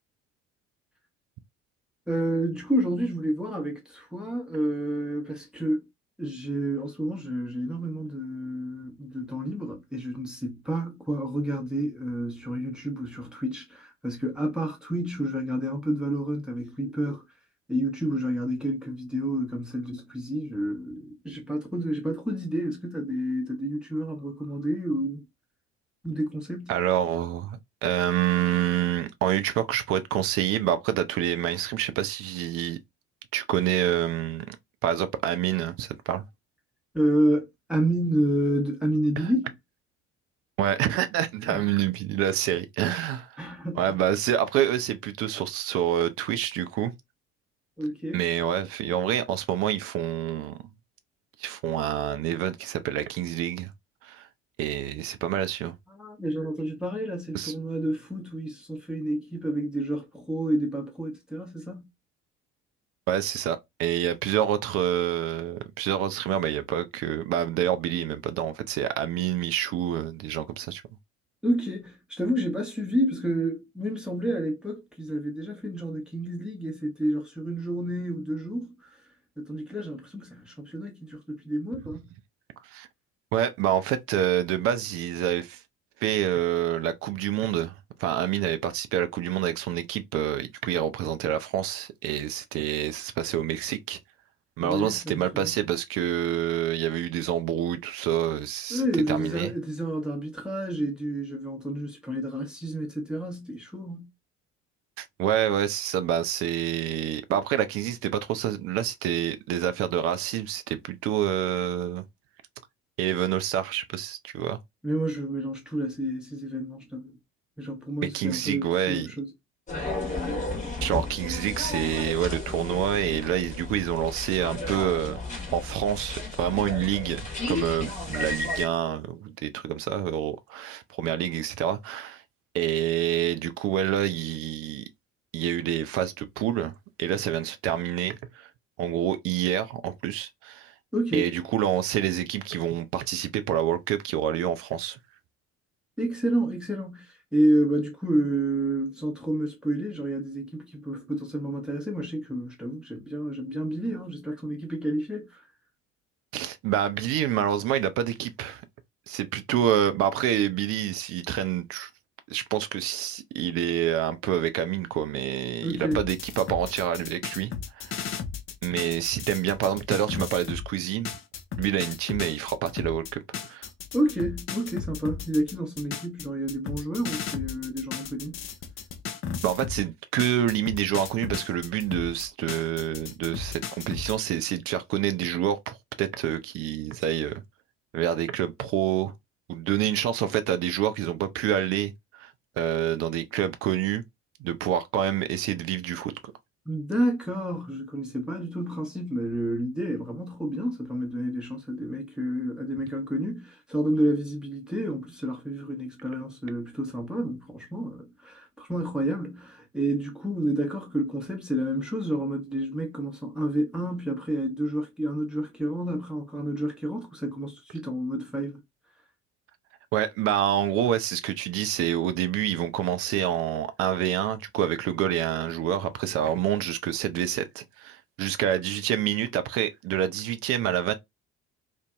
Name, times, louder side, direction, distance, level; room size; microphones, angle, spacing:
voice 1, 2.1-5.8 6.2-17.2 17.7-25.2 26.0-26.7 36.9-39.5 41.5-41.7 43.4-43.9 47.8-48.2 55.9-61.9 71.4-78.7 79.4-82.1 94.6-95.6 98.7-104.1 114.8-117.1 117.6-119.3 140.9-141.3 146.0-147.1 147.3-155.4 165.6-166.0 173.9-178.4 196.7-218.6, right 1 dB, ahead, 0.9 m, -29 dB
voice 2, 26.7-32.8 33.3-34.6 34.8-36.3 39.2-39.3 40.6-43.4 43.8-46.9 48.1-50.6 51.4-53.7 54.0-54.3 54.6-55.7 57.3-57.5 63.1-70.8 82.6-82.9 83.3-85.6 86.0-87.7 88.0-94.0 94.6-99.5 105.0-112.0 113.0-114.6 118.1-119.1 120.8-125.2 125.5-132.2 132.5-134.8 135.3-136.7 137.0-138.5 138.8-140.7 141.1-145.0 156.3-158.6 159.1-161.9 162.3-168.0 168.6-171.1 171.6-173.2 173.5-173.7 179.4-187.4 187.9-189.1 189.5-192.3 192.6-194.0 194.4-196.1 219.9-230.9, right 11 dB, 40° right, 0.4 m, -27 dB
sound 1, 119.7-128.7, left 3 dB, 20° left, 1.2 m, -33 dB
sound 2, 165.9-170.7 171.0-179.8 180.2-184.2, left 7 dB, 35° left, 0.5 m, -35 dB
2.5 x 2.1 x 2.4 m
figure-of-eight pair, 55°, 36 cm